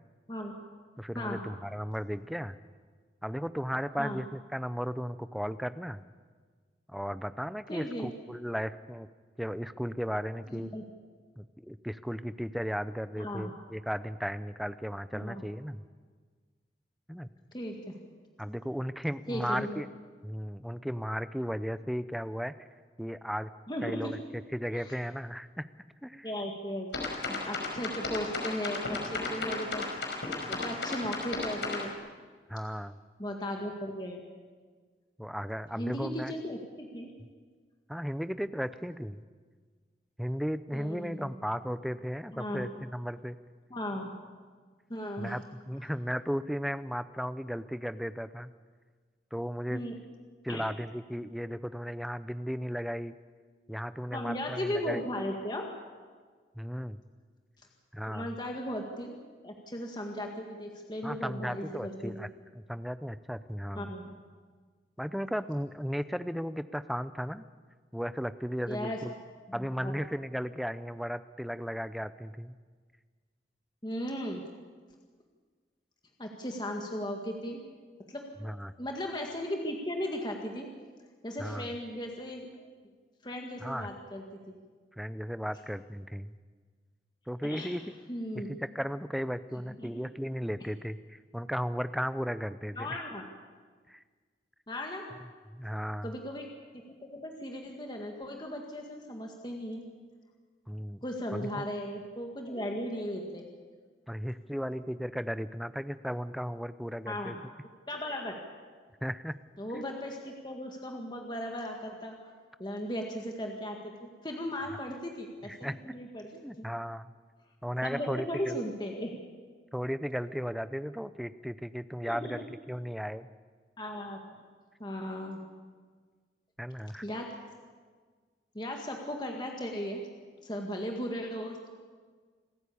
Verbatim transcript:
हाँ, तो फिर मुझे हाँ, तुम्हारा नंबर दिख गया। अब देखो तुम्हारे पास हाँ, जिस जिसका नंबर हो तो उनको कॉल करना और बताना कि ठीक है। स्कूल लाइफ के स्कूल के बारे में कि ठीक है। कि स्कूल की टीचर याद कर रहे थे। हाँ, एक आध दिन टाइम निकाल के वहां चलना हाँ, चाहिए ना, है ना। ठीक है। अब देखो उनके ठीक है, मार की ठीक हम्म, उनकी मार की वजह से ही क्या हुआ है कि आज है। कई लोग अच्छी अच्छी जगह पे है ना। Yes, yes. अच्छे-अच्छे पोस्ट पे है, अच्छी-अच्छी मेरे पास अच्छी नौकरी कर रही है, हाँ, बहुत आगे बढ़ गए हैं। वो अगर अब हिंदी देखो की मैं टीचर भी अच्छी थी। हाँ हिंदी की टीचर अच्छी थी। हिंदी हिंदी में ही तो हम हुँ, पास होते थे सबसे अच्छे हाँ, नंबर से। हाँ, मैं हाँ। मैं तो उसी में मात्राओं की गलती कर देता था, तो वो मुझे हुँ, चिल्लाती थी कि ये देखो तुमने यहाँ बिंदी नहीं लगाई, यहाँ तुमने मात्रा समझाती नहीं भी लगाई। बहुत भारी थी, हाँ। हम्म। हाँ समझदार भी बहुत थी, अच्छे से समझाती भी थी, एक्सप्लेन हाँ, भी बहुत भारी समझाती से तो अच्छी करती थी। अच्छ- समझाती अच्छा थी हाँ। हाँ, बाकी उनका नेचर भी देखो कितना शांत था ना। वो ऐसे लगती थी जैसे यस, बिल्कुल अभी मंदिर बहुत। से निकल के आई हैं, बड़ा तिलक लगा के आती थी। हुँ, अच्छी शांत स्वभाव की थी। मतलब हाँ मतलब ऐसे नहीं कि टीचर नहीं दिखाती थी, जैसे हाँ फ्रेंड जैसे ही फ्रेंड जैसे हाँ, बात करती थी। फ्रेंड जैसे बात करती थी। तो फिर इसी इसी हुँ, इसी चक्कर में तो कई बच्चे उन्हें सीरियसली नहीं लेते थे, उनका होमवर्क कहाँ पूरा करते थे। हाँ, हाँ ना, हाँ। कभी-कभी किसी को पता है सीरियस भी रहना है, कोई-कोई बच्चे ऐसे समझते नहीं है, हम्म। कोई और समझा देखो रहे हैं तो कुछ वैल्यू नहीं देते। और हिस्ट्री वाली टीचर का डर इतना था कि सब उनका होमवर्क पूरा करते हाँ, थे। उसका बराबर। तो वो घर पे स्टिक था तो उसका होमवर्क बराबर आता था, लर्न भी अच्छे से करके आते थे। फिर भी मार पड़ती थी, ऐसा नहीं कि नहीं पड़ती थी। हाँ, तो उन्हें सब अगर थोड़ी बच्चे सी थोड़ी गल, सुनते हैं। थोड़ी सी गलती हो जाती थी तो वो पीटती थी कि तुम याद करके क्यों नहीं आए, हाँ, हाँ, है ना। याद याद सबको करना चाहिए, सब भले बुरे हो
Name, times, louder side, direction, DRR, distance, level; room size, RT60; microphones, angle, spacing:
voice 1, 1.0-2.6 3.2-6.0 6.9-9.1 9.4-10.7 11.4-15.8 17.1-17.3 18.4-19.9 20.2-22.7 23.0-23.5 23.8-24.2 24.5-25.7 26.0-26.3 32.5-33.0 35.2-36.3 37.9-39.2 40.2-43.4 45.2-48.5 49.3-49.9 50.4-53.1 53.7-55.0 56.6-57.0 57.9-58.3 61.0-62.3 62.6-63.9 65.0-67.4 67.9-69.1 69.5-72.5 78.4-78.7 81.4-81.7 83.6-83.9 85.0-86.3 87.3-87.8 88.3-93.0 93.9-94.0 95.5-96.1 100.7-101.0 101.3-101.6 104.1-107.4 109.0-109.4 109.7-109.9 114.7-114.8 115.4-115.9 116.3-117.1 117.6-118.6 119.7-123.3 126.6-127.0, equal, ahead, 13 dB, 0.6 m, -35 dB
voice 2, 7.7-8.1 10.5-10.8 13.1-13.5 15.1-15.4 17.5-18.0 19.3-19.7 23.7-24.1 24.7-24.9 26.2-26.9 27.3-29.9 30.5-31.9 32.7-32.8 33.2-34.2 35.8-37.1 40.7-41.3 42.3-42.6 43.7-44.0 44.9-45.4 49.7-50.0 50.5-50.6 54.1-55.7 58.1-62.1 63.7-64.0 68.7-69.0 69.8-69.9 73.8-74.4 76.2-77.6 78.1-78.2 78.8-80.7 81.2-82.5 83.2-84.4 87.4-87.8 88.1-88.5 89.8-89.9 92.7-93.2 94.7-95.1 96.0-96.5 96.7-99.8 101.0-103.5 107.1-107.4 107.9-108.4 109.6-112.2 112.6-116.7 117.8-119.1 122.1-122.4 123.8-124.2 124.8-125.4 127.0-127.3 128.5-130.0 130.4-131.7, equal, 25° left, 2 dB, 1.9 m, -37 dB
sound 1, 26.9-31.8, left 3 dB, 85° left, 5.0 m, -34 dB
26.5 x 14.0 x 8.6 m, 1.5 s
head